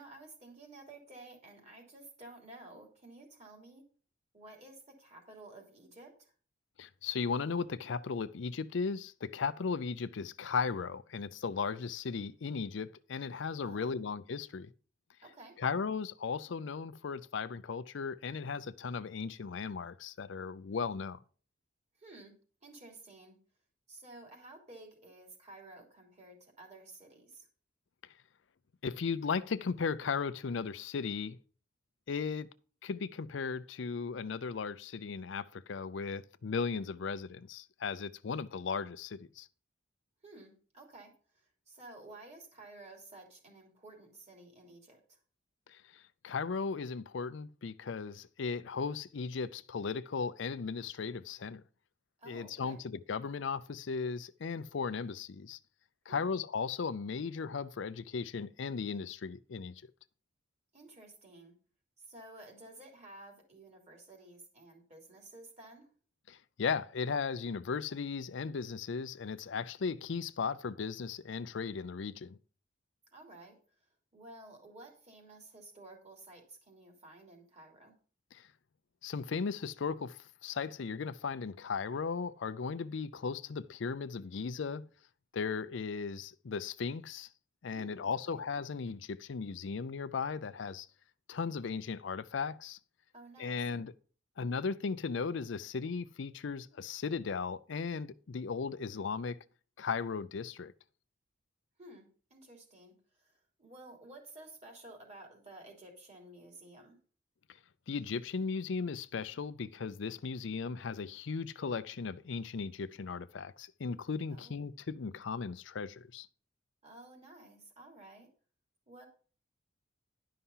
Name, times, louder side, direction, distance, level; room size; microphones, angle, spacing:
voice 1, 0.0-3.8 4.3-6.3 13.6-14.0 15.2-15.5 22.0-22.3 22.6-23.3 23.9-27.5 40.2-45.2 52.2-52.8 56.1-56.3 60.7-61.5 62.1-65.9 73.1-73.5 74.1-77.9 87.7-88.4 93.1-93.6 101.8-106.9 114.3-114.6 116.8-118.3 118.9-119.1, right 2 dB, 35° right, 3.2 m, -53 dB
voice 2, 6.8-14.7 15.6-21.2 28.8-31.4 32.1-32.5 32.8-39.5 45.7-51.6 52.3-55.6 56.1-59.7 66.3-72.4 78.3-78.5 79.0-84.9 85.3-87.3 87.6-90.9 91.3-92.8 93.4-93.9 94.4-99.4 99.8-100.7 107.9-116.3, left 5 dB, 65° left, 0.5 m, -36 dB
11.0 x 5.7 x 5.5 m
head